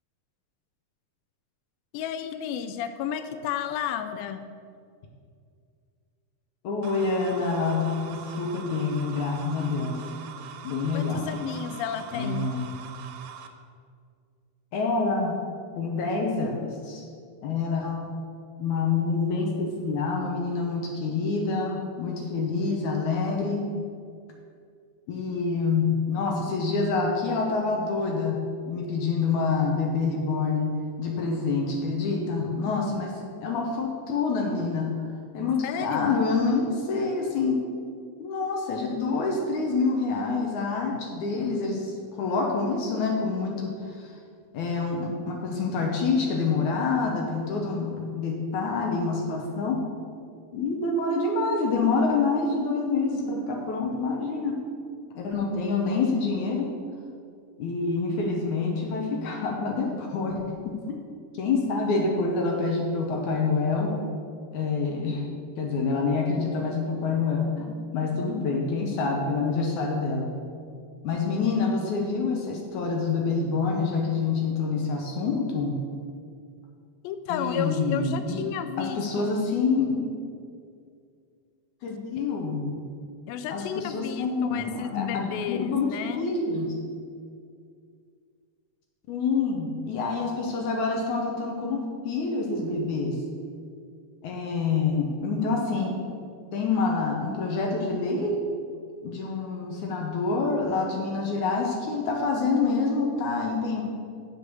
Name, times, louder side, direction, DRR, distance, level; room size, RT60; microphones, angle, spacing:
voice 1, 1.9-4.5 10.9-12.5 35.6-36.2 77.0-79.4 83.3-86.3, left 8 dB, 85° left, 10 dB, 2.3 m, -32 dB
voice 2, 6.6-10.2 10.6-11.3 12.1-12.7 14.7-15.4 15.8-17.0 17.4-18.1 18.6-23.7 25.1-30.7 31.0-35.0 35.3-37.6 38.2-44.2 44.5-49.8 50.5-54.6 55.1-56.7 57.6-60.8 61.3-63.9 64.5-65.2 65.6-67.7 67.9-70.3 71.0-75.8 77.3-78.4 78.8-80.1 81.8-82.8 83.5-85.9 86.2-86.8 89.1-93.2 94.2-96.0 96.5-98.4 99.0-103.8, left 4 dB, 70° left, 1 dB, 2.1 m, -27 dB
sound 1, 6.8-13.5, right 7 dB, 85° right, 2.4 m, -43 dB
8.2 x 6.4 x 6.9 m, 2.3 s
omnidirectional pair, 4.1 m